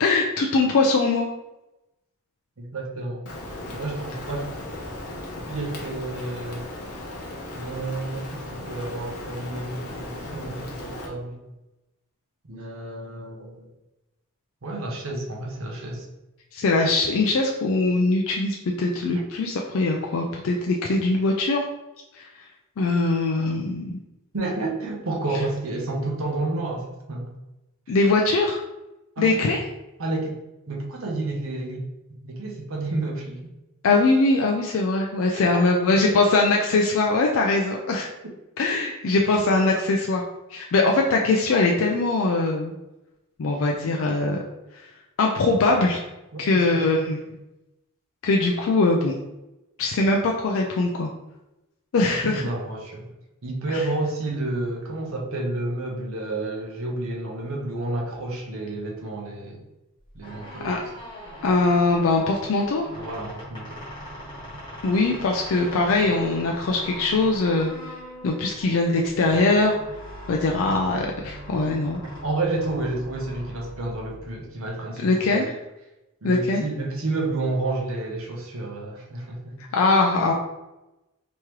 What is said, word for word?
Tout ton poids sur moi. Exactement. Moi, je pense pas pire que euh, d'avoir Euh, Ouais, la chaise, en vrai, c'est la chaise. C'est la ch- une chaise qu'on utilise peut-être le plus. Après, il y a quoi? Peut-être les clés d'une voiture. Euh, Pourquoi? Parce qu'elles sont tout le temps dans le noir, c'est ça. Les voitures? Les Ah, clés? ah, les clés. Mais pourquoi t'as dit les clés? Les clés, les clés, c'est pas des meubles. Ah oui, oui, ah oui, c'est vrai. Ouais, c'est un meuble. Ouais, j'ai pensé à un accessoire. Ouais, t'as raison. J'ai pensé à un accessoire. Mais en fait, ta question, elle est tellement, euh, bon, on va dire, euh, improbable Ouais, c'est ça. que, que du coup, euh, bon, je sais même pas quoi répondre, quoi. La voiture. Il peut y avoir aussi le, comment ça s'appelle le meuble, euh, j'ai oublié le nom, le meuble où on accroche les, les vêtements, les, les manteaux et Un, tout ça. un, bah, un porte-manteau? Voilà, un porte-manteau. Oui, parce que pareil, on accroche quelque chose, euh, donc puisqu'il vient de l'extérieur, on va dire, ah, euh, ouais, non. En vrai, j'ai trouvé, j'ai trouvé celui qui va se plaindre le plus, qui va être insulté le Lequel? plus. Le Lequel? petit, le petit meuble où on range les, les chaussures. euh. Ah, ah,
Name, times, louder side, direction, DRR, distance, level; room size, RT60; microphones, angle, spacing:
voice 1, 0.0-1.3 16.5-21.7 22.1-22.3 22.8-24.0 27.9-28.6 29.2-29.6 33.8-38.1 38.6-40.2 40.5-42.7 43.4-44.4 45.2-46.0 46.4-47.2 48.2-49.1 49.8-51.1 51.9-52.4 60.6-60.8 61.4-62.9 64.8-67.7 68.2-69.8 70.3-72.0 75.0-75.4 76.2-76.6 79.7-80.3, left 3 dB, 65° left, 0 dB, 0.4 m, -21 dB
voice 2, 2.6-3.2 3.7-4.5 5.5-6.6 7.5-11.4 12.5-13.7 14.6-16.1 19.1-19.2 24.3-27.3 29.2-29.3 30.0-30.4 30.7-31.9 32.2-33.5 35.3-35.5 36.0-36.2 46.3-47.1 52.1-53.1 53.4-59.6 60.1-60.7 62.9-63.8 72.2-75.5 76.2-79.6, right 2 dB, 65° right, 0 dB, 0.8 m, -30 dB
Rain, 3.3-11.1, left 1 dB, 80° left, 0.7 m, -37 dB
sound 1, 60.1-74.7, equal, 20° left, 1.2 m, -41 dB
3.5 x 3.0 x 3.0 m, 0.96 s
head